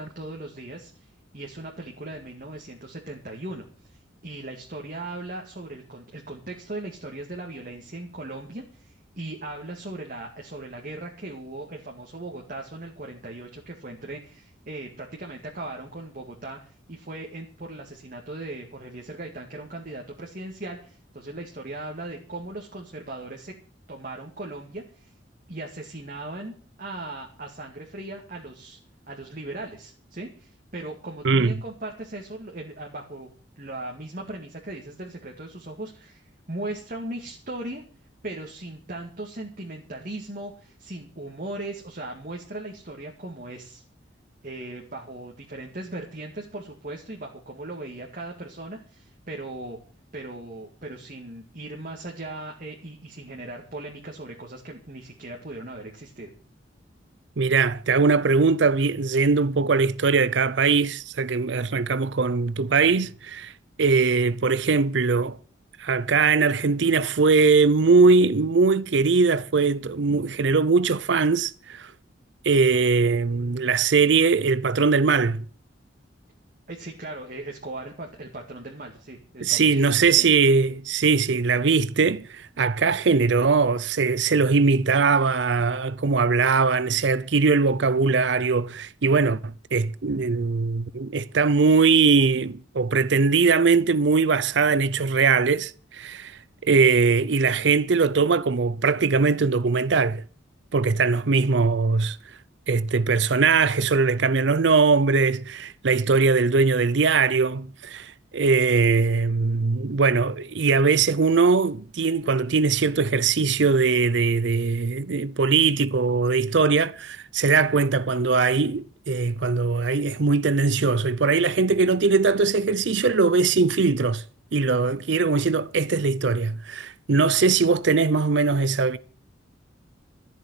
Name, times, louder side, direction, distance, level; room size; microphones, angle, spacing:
voice 1, 0.0-23.5 23.9-25.1 25.5-28.8 29.1-33.3 33.6-37.8 38.2-43.8 44.4-49.8 50.1-56.3 76.7-80.3, right 2 dB, 45° right, 2.1 m, -38 dB
voice 2, 57.4-63.5 63.8-65.4 65.8-71.9 72.4-75.4 79.4-89.4 89.7-100.2 100.7-102.2 102.7-124.2 124.5-129.0, right 4 dB, 65° right, 0.6 m, -21 dB
13.5 x 7.5 x 9.3 m
head